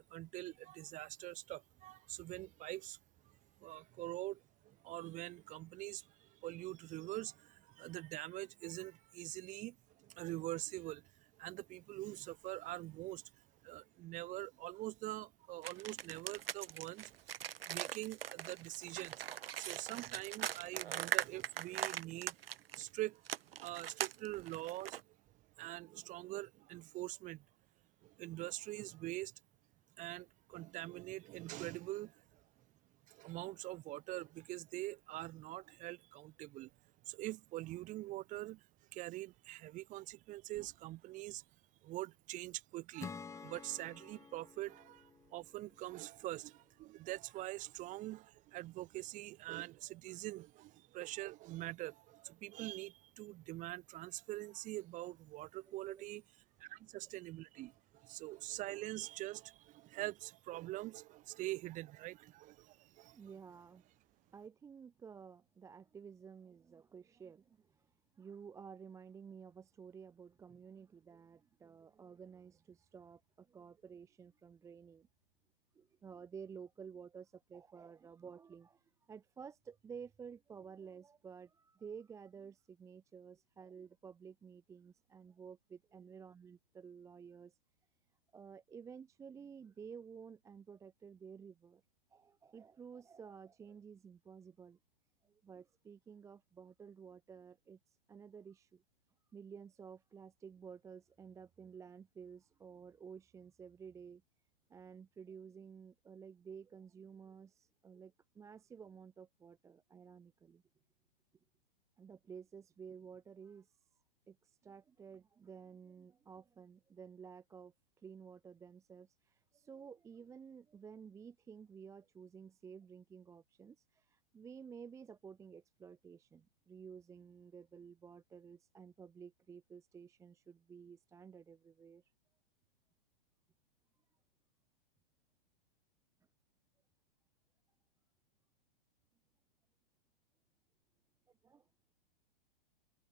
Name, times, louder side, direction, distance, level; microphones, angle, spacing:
voice 1, 0.0-3.0 3.2-19.3 19.6-22.4 22.7-25.2 25.6-27.4 28.0-29.3 30.0-32.4 33.1-36.7 37.1-38.6 38.9-41.4 41.8-56.2 56.6-63.2, right 17 dB, 25° right, 1.6 m, -44 dB
sound 1, 15.6-22.8 23.2-25.0, right 10 dB, 75° right, 1.0 m, -41 dB
Acoustic guitar / Strum, 43.0-46.5, left 5 dB, 10° left, 1.7 m, -51 dB
voice 2, 55.7-56.1 63.1-63.9 64.3-75.1 75.7-87.6 88.3-91.8 92.1-94.8 95.2-98.8 99.3-104.2 104.7-110.6 112.0-113.7 114.3-132.0 141.3-141.7, right 6 dB, 10° right, 0.8 m, -53 dB
hypercardioid pair, 140°, 29 cm